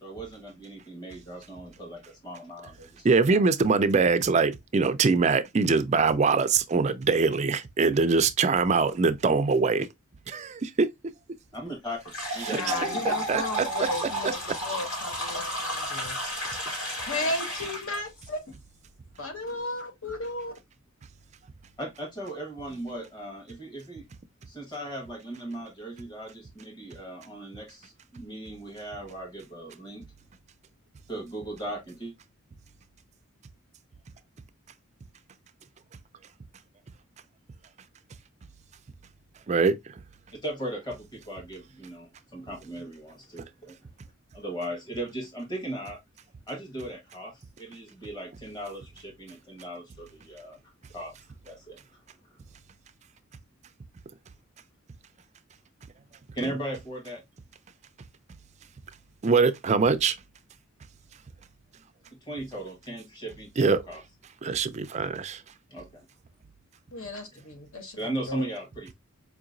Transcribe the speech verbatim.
So it wasn't going to be anything major. I was going to put like a small amount on there. Yeah, if you're Mister Moneybags like, you know, T-Mac, you just buy wallets on a daily and then just try them out and then throw them away. I'm the type of... I, I tell everyone what, uh, if we, if we, since I have like limited amount of jerseys, I'll just maybe uh, on the next meeting we have, I'll give a link to a Google Doc and keep. Right. Except for a couple of people, I'll give, you know, some complimentary ones too. But otherwise, it'll just, I'm thinking uh, I just do it at cost. It'll just be like ten dollars for shipping and ten dollars for the uh, cost. That's it. Can everybody afford that? What? How much? twenty total. ten for shipping. Yep. Cost. That should be fine. Okay. Yeah, that should be. That should be I know some of y'all are pretty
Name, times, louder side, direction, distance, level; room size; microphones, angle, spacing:
voice 1, 0.0-3.4 9.2-9.3 11.5-12.0 12.3-13.3 21.8-24.0 24.5-30.0 31.1-32.1 40.4-43.8 44.3-46.0 46.5-50.6 50.9-52.0 52.3-52.4 56.3-57.2 62.2-64.0 65.7-66.0 68.0-68.9, right 1 dB, 20° left, 1.3 m, -38 dB
voice 2, 3.0-9.9 10.3-10.9 12.5-13.9 14.2-14.3 16.8-17.0 39.5-39.8 59.2-60.2 63.6-63.8 64.4-65.4, right 4 dB, 30° right, 0.3 m, -23 dB
sound 1, 12.1-18.0, equal, 80° left, 2.5 m, -32 dB
voice 3, 12.5-16.2 17.1-18.4 19.2-20.5 66.9-68.0 68.3-68.4, left 2 dB, 65° left, 1.1 m, -34 dB
4.5 x 2.9 x 2.5 m
head